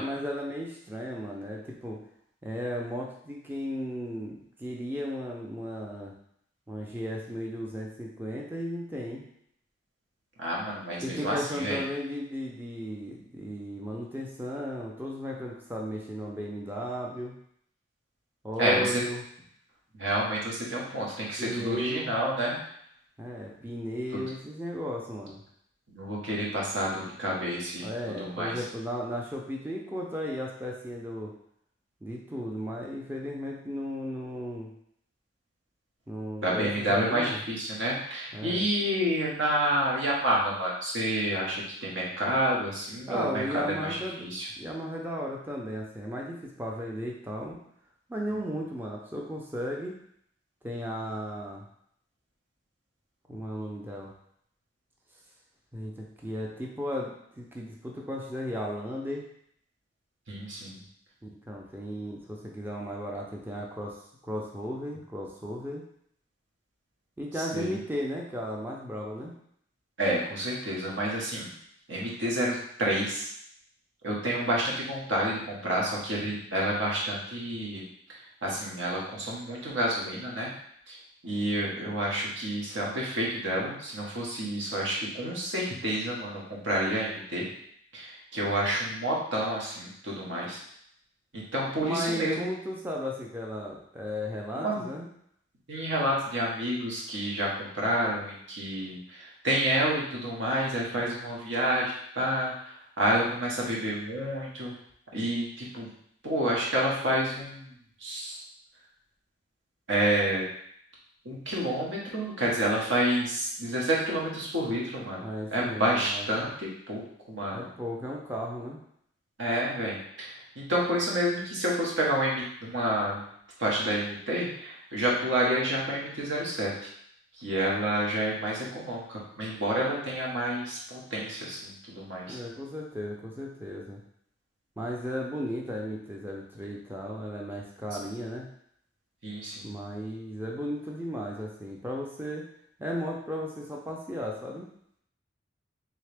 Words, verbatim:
Mas ela é meio estranha, mano. É tipo, é a moto de quem queria uma, uma, uma G S mil duzentos e cinquenta e não tem. Ah, mano, mas E tem mesmo questão assim, velho. também de, de, de, de manutenção. Todos os mecânicos sabem mexer numa B M W, É, você óleo, realmente você tem um ponto. Tem que ser tudo pneu, original, né? é, pneu, Tudo. esses negócios, mano. Não vou querer passar dor de cabeça e tudo É, por mais. exemplo, na, na Shopee tu encontra aí as pecinhas do, de tudo, mas infelizmente não, não, não Da deve B M W é mais saber. difícil, né? É. E na Yamaha, mano, você acha que tem mercado assim ou o Ah, o mercado é mais Yamaha, tá- difícil? Yamaha é da hora também, assim, é mais difícil pra vender e tal, mas não muito, mano. A pessoa consegue, tem a. Como é o nome dela? Eita, que é tipo a que disputa com a X R, a Lander. Sim, sim. Então tem, se você quiser uma mais barata, tem a Cross, Crossover, Crossover. E tem as Sei. M T, né? Que é a mais brava, né? É, com certeza. Mas assim, M T três eu tenho bastante vontade de comprar, só que ele, ela é bastante. Assim, ela consome muito gasolina, né? E eu eu acho que isso é um defeito dela. Se não fosse isso, eu acho que com certeza, mano, eu compraria a M T, que eu acho um motão assim, tudo mais. Então, por isso Mas mesmo, como tu sabe assim que ela é relatos, mano, né? tem relatos de amigos que já compraram e que tem ela e tudo mais, aí faz uma viagem, pá, aí ela começa a beber muito, e tipo, pô, acho que ela faz uns, é, um quilômetro, quer dizer, ela faz dezessete quilômetros por litro, mano. É isso É mesmo, bastante pouco, é, é mano. pouco, é um carro, né? É, velho. Então, por isso mesmo que se eu fosse pegar um M- uma faixa da M T, eu já pularia já para a M T sete, que ela já é mais econômica, embora ela tenha mais potência, assim, tudo mais. É, com certeza, com certeza. Mas é bonita a M T zero três e tal, ela é mais clarinha, né? Sim, sim. Mas é bonita demais, assim. Pra você, é moto pra você só passear, sabe?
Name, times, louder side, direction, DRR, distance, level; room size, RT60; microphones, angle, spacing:
voice 1, 0.0-2.0 2.4-6.1 6.7-9.3 11.0-17.3 18.4-19.2 21.4-22.1 23.2-25.4 27.8-31.3 32.0-34.7 36.1-37.4 38.3-38.6 43.1-44.3 44.6-47.6 48.1-50.0 50.6-51.6 53.3-54.1 55.7-59.2 61.2-64.0 64.2-65.8 67.2-69.3 91.8-95.1 115.2-116.3 117.5-118.8 132.3-134.0 134.8-138.5 139.6-142.4 142.8-144.7, equal, 10° right, -2 dB, 0.5 m, -35 dB
voice 2, 10.4-11.8 18.6-18.9 20.0-22.6 24.1-24.2 25.9-28.5 36.4-44.5 60.3-60.8 67.5-67.8 70.0-71.5 71.9-73.3 74.0-77.8 78.4-80.5 80.9-81.0 81.2-87.5 87.9-90.6 91.3-92.5 94.5-94.9 95.7-104.7 105.1-105.9 106.2-107.7 108.0-108.4 109.9-110.4 111.2-115.2 115.5-117.0 117.3-117.6 119.4-123.2 123.6-126.9 127.4-132.4 139.2-139.7, right 1 dB, 85° right, -4 dB, 1.2 m, -29 dB
3.7 x 3.2 x 3.4 m, 0.69 s
head